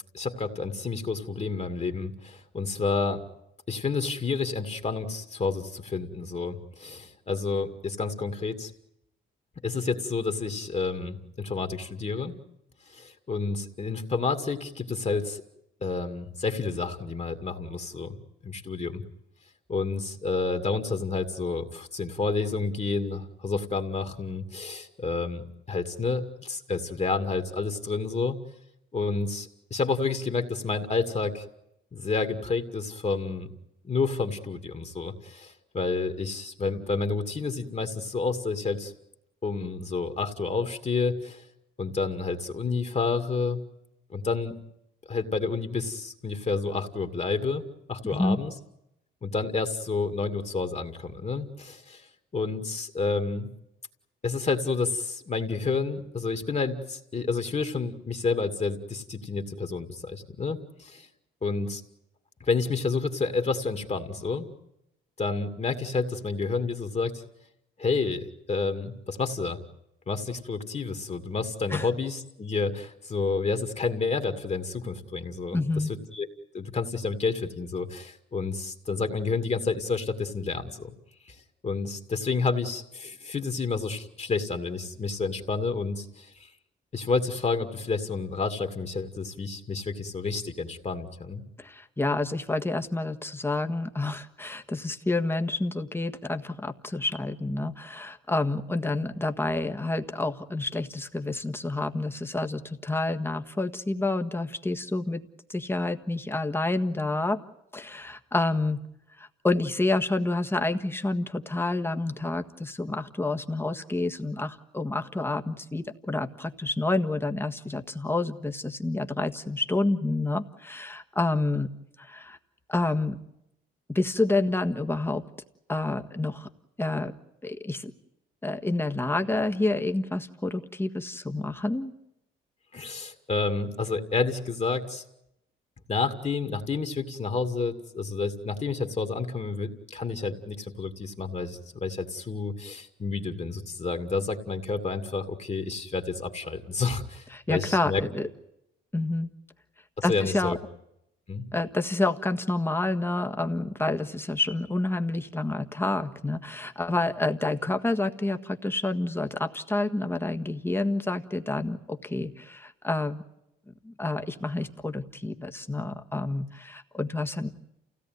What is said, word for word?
Ich habe gerade ein ziemlich großes Problem in meinem Leben. Und zwar, ich finde es schwierig, Entspannung z zu Hause zu finden, so. Also, jetzt ganz konkret ist es jetzt so, dass ich, ähm, Informatik studiere. Und in Informatik gibt es halt, ähm, sehr viele Sachen, die man halt machen muss so im Studium. Und, äh, darunter sind halt so f zu den Vorlesungen gehen, Hausaufgaben machen, ähm, halt, ne, z äh, zu lernen halt alles drin so. Und ich habe auch wirklich gemerkt, dass mein Alltag sehr geprägt ist vom nur vom Studium so, weil ich weil weil meine Routine sieht meistens so aus, dass ich halt um so acht Uhr aufstehe und dann halt zur Uni fahre und dann halt bei der Uni bis ungefähr so acht Uhr bleibe, acht Uhr Mhm. abends und dann erst so neun Uhr zu Hause ankomme, ne? Und, ähm, es ist halt so, dass mein Gehirn also, ich bin halt e also, ich würde schon mich selber als sehr disziplinierte Person bezeichnen, ne? Und wenn ich mich versuche, zu etwas zu entspannen so, dann merke ich halt, dass mein Gehirn mir so sagt: „Hey, ähm, was machst du da? Du machst nix Produktives so. Du machst deine Hobbys, die dir so wie heißt das, keinen Mehrwert für deine Zukunft bringen so. Das Mhm. wird dir du kannst nicht damit Geld verdienen so.“ Und dann sagt mein Gehirn die ganze Zeit, ich soll stattdessen lernen so. Und deswegen habe ich fühlt es sich immer so sch schlecht an, wenn ich mich so entspanne. Und ich wollte fragen, ob du vielleicht so 'n Ratschlag für mich hättest, wie ich mich wirklich so richtig entspannen kann? Ja, also, ich wollte erst mal dazu sagen, dass es vielen Menschen so geht, einfach abzuschalten, ne? Ähm, und dann dabei halt auch 'n schlechtes Gewissen zu haben. Das ist also total nachvollziehbar und da stehst du mit Sicherheit nicht allein da. Ähm, und ich sehe ja schon, du hast ja eigentlich schon 'n total langen Tag, dass du um acht Uhr aus'm Haus gehst und acht um acht Uhr abends wieder oder praktisch neun Uhr dann erst wieder zu Hause bist. Das sind ja dreizehn Stunden, ne? Ähm, ähm, bist du denn dann überhaupt, äh, noch, äh, ich s äh, in der Lage, hier irgendwas Produktives zu machen? Ähm, also, ehrlich gesagt, nachdem nachdem ich wirklich nach Hause also, das nachdem ich halt zu Hause ankomme, wi kann ich halt nix mehr Produktives machen, weil ich weil ich halt zu müde bin sozusagen. Da sagt mein Körper einfach: „Okay, ich werde jetzt abschalten“, so, Ja weil ich klar, merke äh, äh mhm. Ach so, Das ja, ne, ist sorry. ja äh, Mhm. das ist ja auch ganz normal, ne, ähm, weil das ist ja schon 'n unheimlich langer Tag, ne? Aber, äh, dein Körper sagt dir ja praktisch schon, du sollst abstalten, aber dein Gehirn sagt dir dann: „Okay, äh, äh, ich mache nichts Produktives“, ne? Ähm, und du hast dann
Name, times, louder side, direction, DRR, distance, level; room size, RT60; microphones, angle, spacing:
voice 1, 0.1-3.2 3.7-8.7 9.6-12.4 12.9-15.4 15.8-18.2 18.4-19.0 19.7-28.4 28.9-31.4 31.9-33.5 33.8-38.9 39.4-41.4 41.8-43.6 44.1-44.5 45.1-47.6 47.9-48.5 49.2-52.1 52.3-53.5 54.2-61.1 61.4-61.8 62.4-64.5 65.2-67.2 67.8-69.6 70.1-75.6 75.9-76.3 76.5-80.9 81.3-81.4 81.6-86.5 86.9-91.4 132.7-135.0 135.9-148.0 150.0-150.6 151.3-151.5, left 4 dB, 35° left, 6 dB, 2.3 m, -30 dB
voice 2, 75.5-75.9 91.6-105.2 105.5-107.4 107.7-108.8 109.2-121.7 122.0-122.4 122.7-123.2 123.9-125.2 125.7-126.5 126.8-127.1 127.4-127.9 128.4-131.9 147.3-148.3 148.9-149.3 150.0-150.5 151.5-163.2 163.7-167.5, left 2 dB, 10° left, 6 dB, 1.6 m, -28 dB
28.5 x 17.0 x 9.4 m, 0.84 s
cardioid pair, 90°, 20 cm